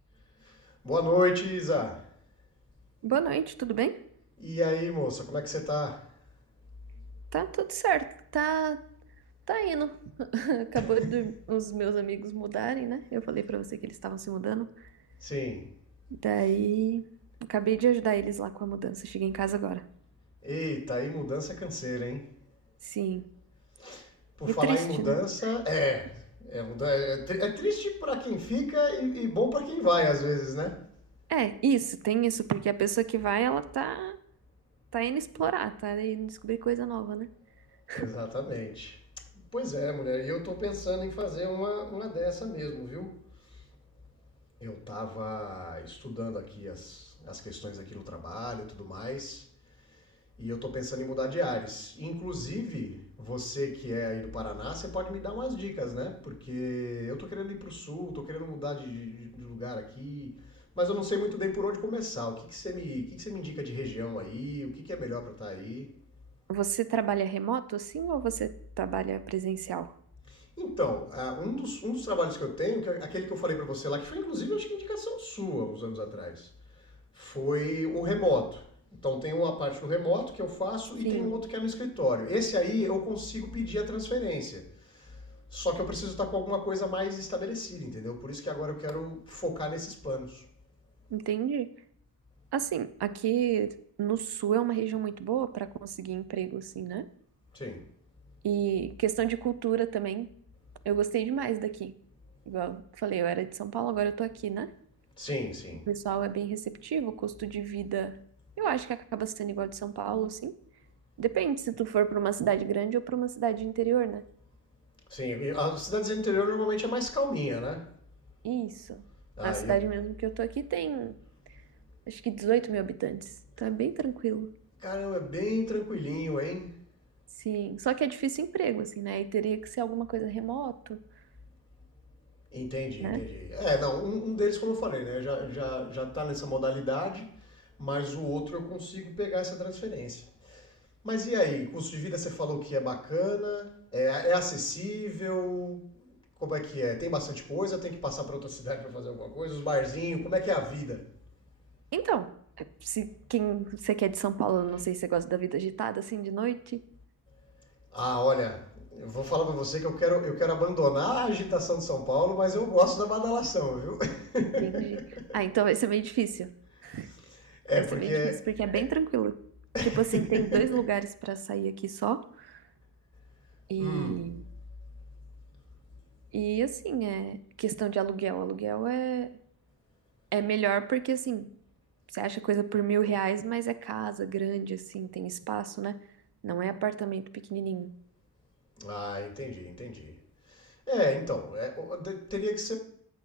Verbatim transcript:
Boa noite, Isa. Boa noite, tudo bem? E aí, moça, como é que você tá? Tá tudo certo, tá, tá indo. Acabou de os meus amigos mudarem, né? Eu falei pra você que eles estavam se mudando. Sim. Daí, acabei de ajudar eles lá com a mudança. Cheguei em casa agora. Eita, aí mudança é canseira, hein? Sim. Por E falar em triste, né? mudança, é. É, muda- é tri- é triste pra quem fica e, e bom pra quem vai, às vezes, né? É, isso, tem isso, porque a pessoa que vai, ela tá, tá indo explorar, tá indo descobrir coisa nova, né? Exatamente. Pois é, mulher, e eu tô pensando em fazer uma, uma dessa mesmo, viu? Eu tava estudando aqui as, as questões aqui no trabalho e tudo mais. E eu tô pensando em mudar de ares. Inclusive, você que é aí do Paraná, você pode me dar umas dicas, né? Porque eu tô querendo ir pro sul, tô querendo mudar de, de- de lugar aqui, mas eu não sei muito bem por onde começar. O que que você me, o que que você me indica de região aí? O que que é melhor pra estar aí? Você trabalha remoto assim ou você trabalha presencial? Então, ah, um dos, um dos trabalhos que eu tenho, que é aquele que eu falei pra você lá, que foi inclusive, eu acho que indicação sua, uns anos atrás, foi o remoto. Então tem uma parte do remoto que eu faço e tem um Sim. outro que é no escritório. Esse aí eu consigo pedir a transferência. Só que eu preciso estar com alguma coisa mais estabelecida, entendeu? Por isso que agora eu quero focar nesses planos. Entendi. Assim, aqui no sul é uma região muito boa para conseguir emprego, assim, né? Sim. E questão de cultura também, eu gostei demais daqui. Igual eu falei, eu era de São Paulo, agora eu tô aqui, né? Sim, O sim. pessoal é bem receptivo, o custo de vida, eu acho que acaba sendo igual de São Paulo, assim. Depende se tu for para uma cidade grande ou para uma cidade interior, né? Sim, e a cidade do interior normalmente é mais calminha, né? Isso. A Ah, eu, cidade mesmo que eu tô aqui tem, acho que dezoito mil habitantes. Então é bem tranquilo. caramba, é bem tranquilinho, hein? Sim. Só que é difícil emprego, assim, né? E teria que ser alguma coisa remoto, Entendi, né? entendi. É, não, um, um deles, como eu falei, né? Já, já, já tá nessa modalidade, mas o outro eu consigo pegar essa transferência. Mas e aí, custo de vida você falou que é bacana, é, é acessível, como é que é? Tem bastante coisa, tem que passar para outra cidade para fazer alguma coisa, os barzinhos, como é que é a vida? Então, se quem você que é de São Paulo, não sei se você gosta da vida agitada, assim, de noite. Ah, olha, eu vou falar para você que eu quero, eu quero abandonar a agitação de São Paulo, mas eu gosto da badalação, viu? Entendi. Ah, então vai ser meio difícil. É Vai ser meio difícil, porque porque é bem tranquilo. Tipo assim, tem dois lugares pra sair aqui só. E, e assim, é questão de aluguel. Aluguel é, é melhor porque assim, você acha coisa por mil reais, mas é casa grande, assim, tem espaço, né? Não é apartamento pequenininho. Ah, entendi, entendi. É, então, é, o- de- teria que ser.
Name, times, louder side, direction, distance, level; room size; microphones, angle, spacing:
voice 1, 0.4-2.1 4.4-6.1 10.7-10.9 15.2-15.7 20.4-22.3 23.8-24.1 24.4-30.9 37.9-39.0 39.3-43.2 43.5-43.6 44.6-49.4 50.4-60.4 60.8-65.9 70.3-76.5 77.1-78.7 79.0-85.2 85.5-90.5 97.5-97.8 105.2-105.8 115.1-117.9 119.4-119.7 124.8-126.8 132.5-140.8 141.0-146.1 146.4-151.1 157.9-165.4 166.9-168.4 168.7-168.8 169.7-170.8 173.8-174.2 188.8-190.1 190.5-192.7, left 1 dB, 15° left, 2.2 m, -31 dB
voice 2, 3.0-4.0 7.3-8.8 9.5-14.7 16.2-17.0 17.5-19.8 22.8-23.3 24.5-25.2 31.3-34.2 34.9-37.3 37.9-38.1 66.5-69.9 81.0-81.3 91.1-91.7 92.5-97.1 98.4-100.3 100.9-101.9 102.5-104.7 105.9-108.2 108.6-110.5 111.2-114.2 118.4-119.0 119.4-121.2 122.1-123.2 123.6-124.5 127.4-131.0 133.0-133.2 151.9-152.3 152.6-156.8 164.4-165.0 165.3-166.5 166.8-167.1 167.8-169.4 169.9-172.6 173.7-174.4 176.3-179.3 180.3-181.5 182.1-186.0 186.4-187.9, right 10 dB, 85° right, 0.5 m, -30 dB
15.0 x 6.1 x 2.4 m
wide cardioid pair, 75°, 38 cm